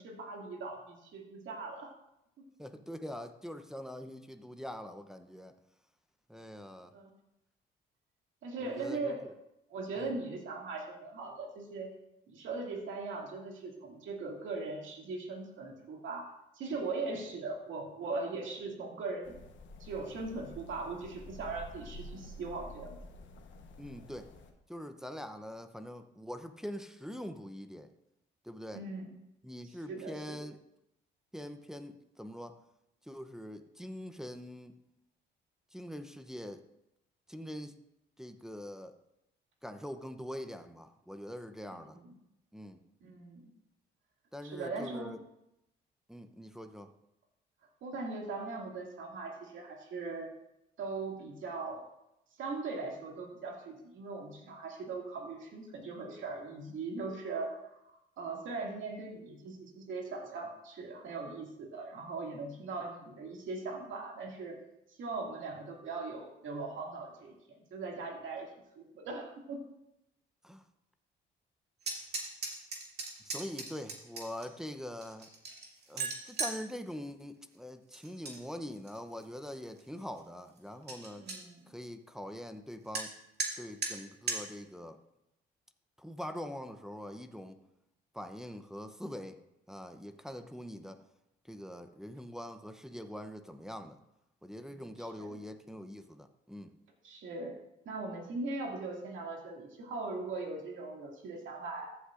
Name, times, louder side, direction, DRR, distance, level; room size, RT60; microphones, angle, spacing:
voice 1, 0.0-1.9 6.9-7.1 8.4-9.2 9.7-11.9 12.3-19.3 19.8-23.0 28.7-29.1 29.9-30.4 41.9-42.1 43.0-43.5 44.4-45.1 47.8-50.3 50.8-51.8 52.4-64.6 65.0-68.5 68.7-69.6 81.2-81.8 94.7-94.8 95.2-95.4 97.0-97.6 97.9-101.9, right 3 dB, 75° right, 0 dB, 2.3 m, -40 dB
voice 2, 2.6-5.5 6.3-6.9 8.6-9.2 10.0-10.1 23.8-24.3 24.7-27.9 28.4-28.8 29.4-30.6 31.3-32.6 33.1-34.7 35.7-36.6 37.3-37.8 38.2-38.9 39.6-42.0 42.5-42.8 44.3-45.2 46.1-46.9 70.4-70.6 73.2-75.3 75.9-81.2 81.7-83.1 83.6-85.0 86.0-87.6 88.1-89.4 89.7-91.0 91.5-94.0 94.4-96.7, equal, ahead, 7 dB, 0.7 m, -43 dB
sound 1, 19.2-24.5, left 1 dB, 70° left, 1.1 m, -50 dB
sound 2, 71.8-74.5 75.0-76.6 77.9-78.4 78.7-79.2 79.8-79.9 80.2-80.3 80.6-80.7 80.9-81.4 82.9-83.1 83.4-83.5 83.8-83.9 84.3-84.4, right 4 dB, 55° right, 2.3 m, -37 dB
14.5 x 8.3 x 2.5 m, 0.85 s
cardioid pair, 90°, 20 cm